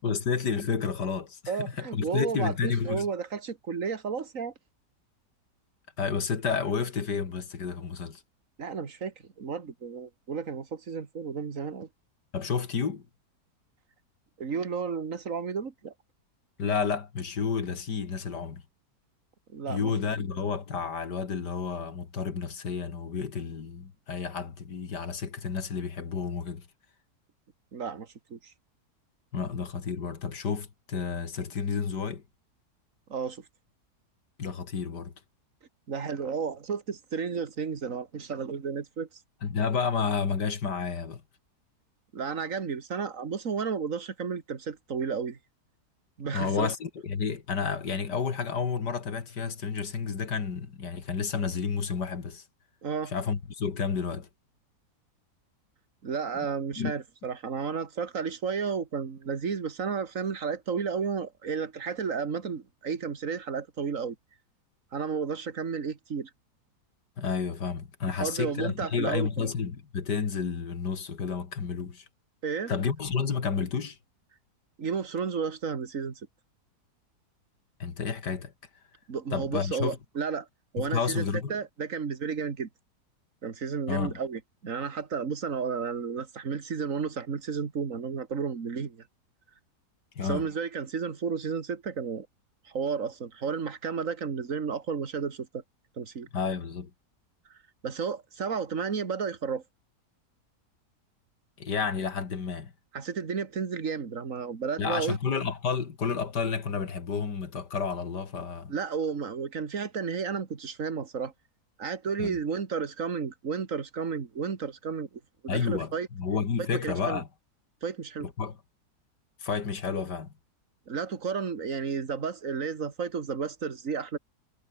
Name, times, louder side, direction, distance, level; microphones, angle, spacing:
voice 1, 0.0-3.1 6.0-8.2 12.3-13.1 16.6-18.6 19.7-26.7 29.3-32.2 34.4-35.1 39.4-41.2 46.3-52.4 53.1-54.3 56.8-56.9 67.2-72.0 72.7-74.0 77.8-78.5 79.3-80.0 80.8-81.5 83.9-84.2 90.2-90.5 96.3-96.9 101.6-102.7 104.8-108.7 112.2-112.4 115.5-117.3 118.2-118.6 119.4-120.3, left 6 dB, 85° left, 2.8 m, -31 dB
voice 2, 1.5-4.5 8.6-11.9 14.4-15.9 19.5-20.2 27.7-28.5 33.1-33.4 35.9-39.1 42.1-45.4 46.2-46.7 52.8-53.1 56.0-64.2 64.9-66.3 68.1-69.5 72.4-72.7 74.8-76.2 79.1-80.5 80.7-82.7 83.4-89.0 90.2-92.3 92.7-95.6 96.0-96.3 97.8-99.6 102.9-105.2 108.7-111.3 111.8-116.1 116.6-117.2 117.8-118.3 120.9-124.2, right 6 dB, 50° right, 2.3 m, -32 dB
omnidirectional pair, 1.8 m